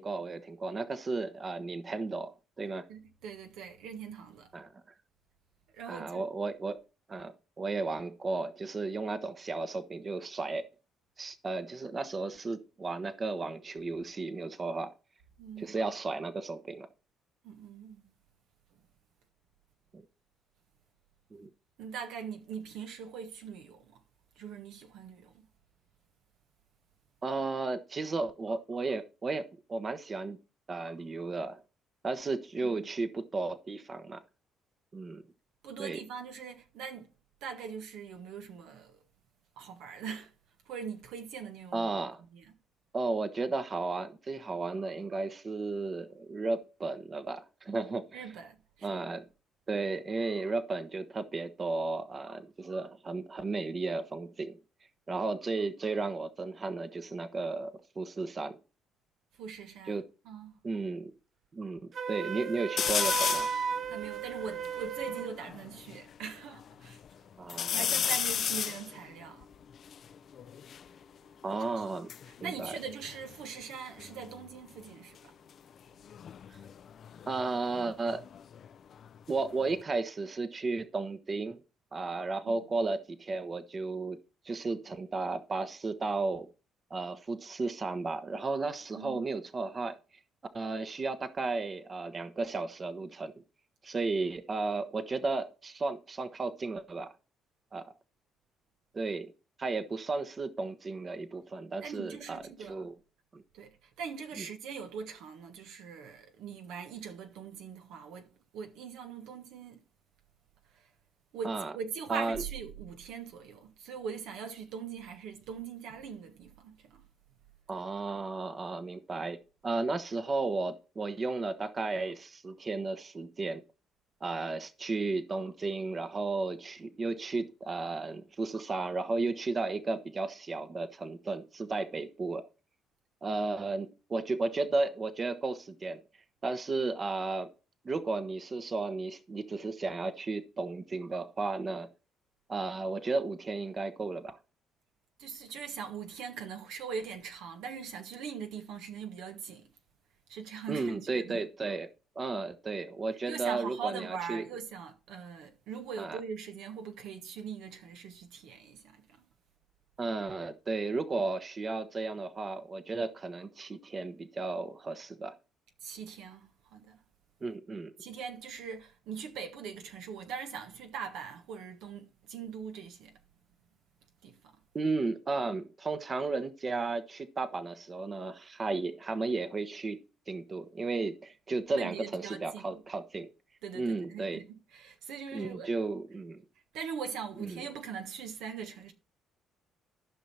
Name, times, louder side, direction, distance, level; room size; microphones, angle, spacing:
voice 1, 0.0-2.9 4.5-4.7 5.9-6.8 7.1-10.6 11.2-14.9 15.6-16.9 19.9-20.0 21.3-21.5 27.2-30.4 30.7-31.6 32.0-34.2 34.9-35.2 35.8-36.0 41.7-42.2 42.9-48.2 48.8-49.3 49.7-54.6 55.1-58.6 59.9-60.1 60.6-61.1 61.5-63.5 67.4-68.1 71.4-72.1 72.4-72.8 77.3-78.2 79.3-81.6 81.9-84.2 84.4-86.5 86.9-90.0 90.5-93.3 93.8-97.1 97.7-97.8 98.9-99.3 99.6-102.9 103.3-103.4 104.4-104.5 111.4-111.7 112.1-112.4 117.7-123.6 124.2-132.5 133.2-136.0 136.4-137.5 137.8-141.9 142.5-144.4 150.7-151.9 152.2-154.4 156.0-156.2 160.0-165.3 167.4-167.9 174.7-180.0 180.3-183.3 183.7-184.4 185.3-186.4 187.4-187.6, right 3 dB, 35° right, 1.0 m, -34 dB
voice 2, 2.9-4.5 5.7-6.3 15.4-15.8 17.4-18.0 21.8-24.0 24.4-25.4 32.6-32.9 35.6-37.1 37.4-39.0 39.6-40.3 40.7-41.9 42.3-42.5 48.1-49.0 59.4-60.6 63.9-67.0 67.7-69.5 71.6-71.8 72.3-75.3 82.5-82.9 88.9-89.3 101.8-102.9 103.5-109.8 110.7-110.9 111.3-117.0 133.8-133.9 145.2-149.7 150.3-151.4 153.3-159.2 165.8-167.0 168.0-173.2 174.2-174.5 181.7-182.8 183.6-184.4 184.7-185.7 186.7-188.9, right 6 dB, 80° right, 1.3 m, -42 dB
Wind instrument woodwind instrument, 61.9-65.4, right 6 dB, 55° right, 0.6 m, -34 dB
sound 1, 62.8-63.6 64.2-64.3 64.4-66.0 66.5-67.1 67.5-70.9 71.8-73.7 74.0-74.5 76.0-78.7 79.0-79.8, left 8 dB, 60° left, 0.5 m, -34 dB
13.5 x 5.6 x 4.2 m
supercardioid pair, 75°, 0 cm